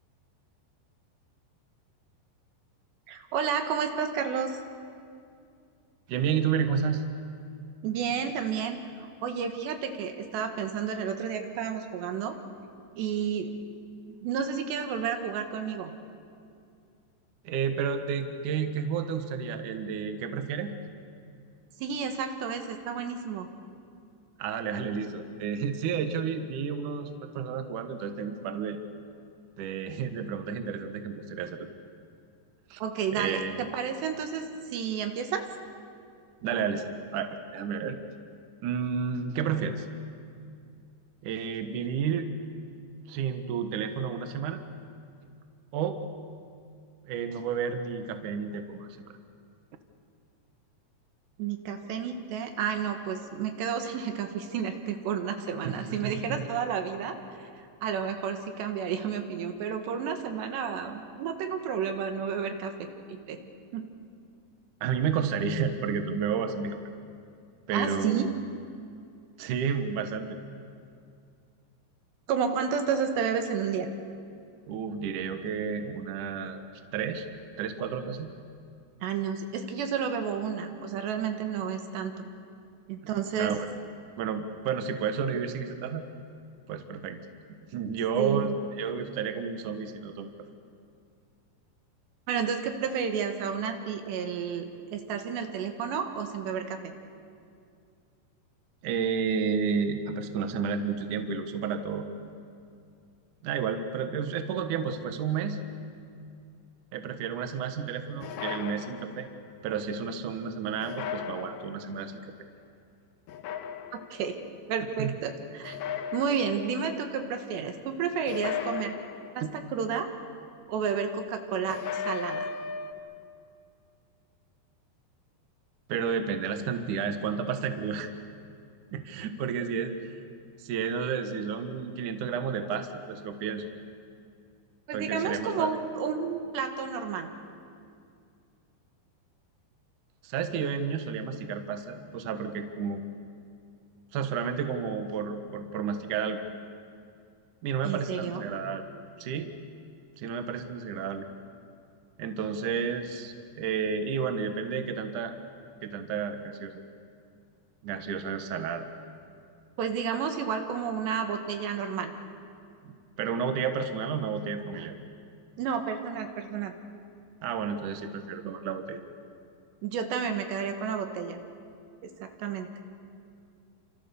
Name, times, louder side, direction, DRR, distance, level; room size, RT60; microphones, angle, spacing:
voice 1, 3.1-4.6 7.8-8.8 9.2-12.4 13.0-13.5 14.2-15.9 21.8-23.5 32.8-35.5 51.4-57.5 57.8-63.4 63.7-63.9 67.7-68.3 72.3-73.9 79.0-82.1 82.9-83.5 88.2-88.6 92.3-96.9 114.1-114.4 114.7-115.8 116.1-119.0 119.5-120.1 120.7-122.5 134.9-137.3 147.8-148.4 159.8-162.1 165.6-166.7 169.8-171.4 172.0-172.7, right 7 dB, 80° right, 6 dB, 3.7 m, -31 dB
voice 2, 6.1-7.0 17.4-20.7 24.4-28.8 29.6-31.7 32.7-32.8 33.1-33.6 36.4-38.0 38.6-39.9 41.2-42.3 43.1-44.6 45.7-46.0 47.0-48.9 55.6-56.5 64.8-66.8 67.7-68.4 69.4-70.4 74.7-76.6 76.9-77.3 77.6-78.3 83.4-83.7 84.2-86.0 86.7-87.2 87.7-90.3 98.8-102.1 103.4-105.6 106.9-109.3 109.6-112.3 115.0-115.2 119.4-119.5 125.9-128.1 128.9-130.1 130.6-133.7 134.9-135.8 140.2-143.0 144.1-146.4 147.6-148.8 149.2-149.5 150.2-151.2 152.2-155.3 155.8-156.7 157.8-158.9 162.9-165.0 167.4-169.0, right 6 dB, 60° right, 7 dB, 2.4 m, -31 dB
sound 1, 108.2-109.4 110.8-112.0 113.3-114.3 115.6-116.8 118.3-119.6 121.7-122.9, left 7 dB, 70° left, 2.2 m, -36 dB
29.0 x 26.5 x 7.0 m, 2.4 s
omnidirectional pair, 5.0 m